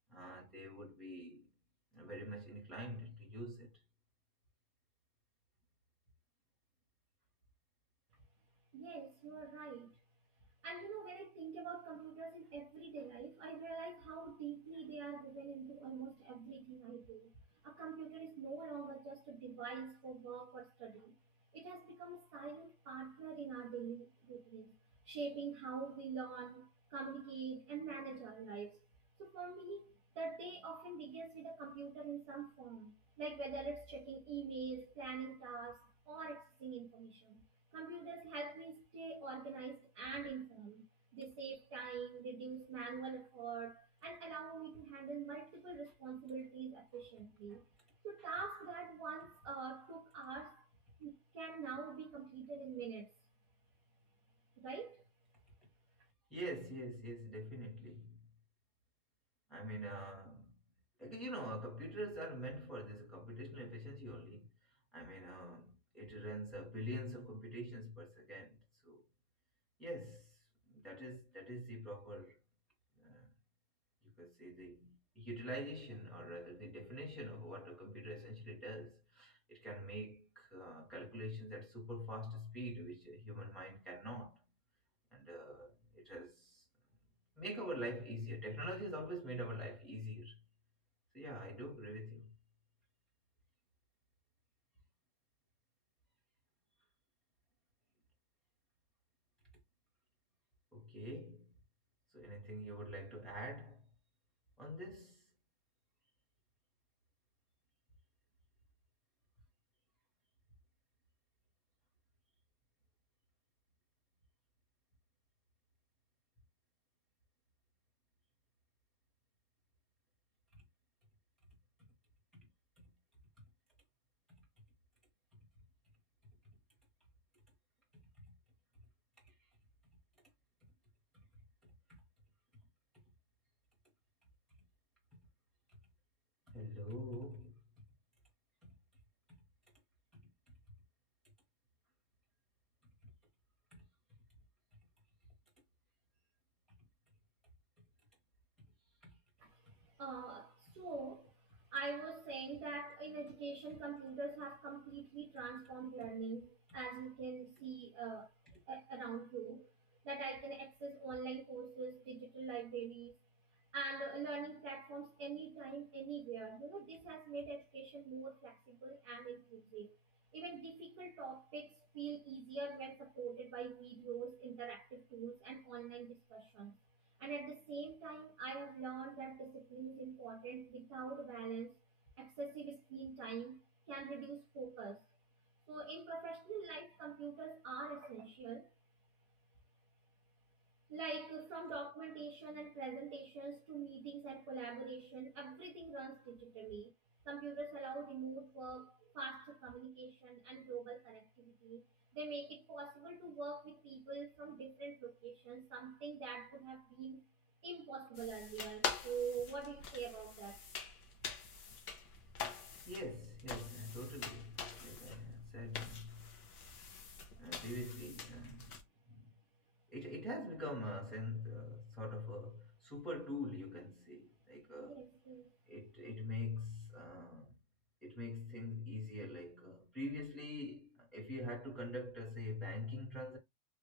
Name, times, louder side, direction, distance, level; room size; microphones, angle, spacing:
voice 1, 0.1-1.5 1.9-3.8 47.5-47.6 56.3-58.2 59.5-60.5 61.0-64.5 64.9-68.6 68.8-69.0 69.8-70.4 70.7-72.4 73.0-73.3 74.2-84.4 85.1-86.6 87.4-90.4 91.1-92.3 100.7-101.5 102.1-103.8 104.6-105.3 120.5-120.6 129.2-129.3 136.5-137.6 138.6-138.7 143.0-143.1 143.7-143.8 212.8-216.3 217.4-218.7 219.1-219.3 219.9-225.0 225.7-227.6 228.0-233.4, left 1 dB, ahead, 0.8 m, -45 dB
voice 2, 8.7-10.0 10.6-17.3 17.6-21.1 21.5-24.7 25.0-28.8 29.2-37.4 37.7-40.8 41.1-47.6 48.0-50.7 51.0-53.1 54.6-55.0 149.4-158.3 158.7-159.7 160.0-163.1 163.7-170.0 170.3-176.8 177.2-181.8 182.2-183.6 183.9-185.1 185.7-188.7 190.9-196.9 197.2-201.8 202.1-207.2 207.6-210.7 224.9-225.5, right 5 dB, 25° right, 0.3 m, -45 dB
sound 1, 208.2-218.8, left 6 dB, 85° left, 1.1 m, -46 dB
3.1 x 2.5 x 3.0 m
supercardioid pair, 170°, 44 cm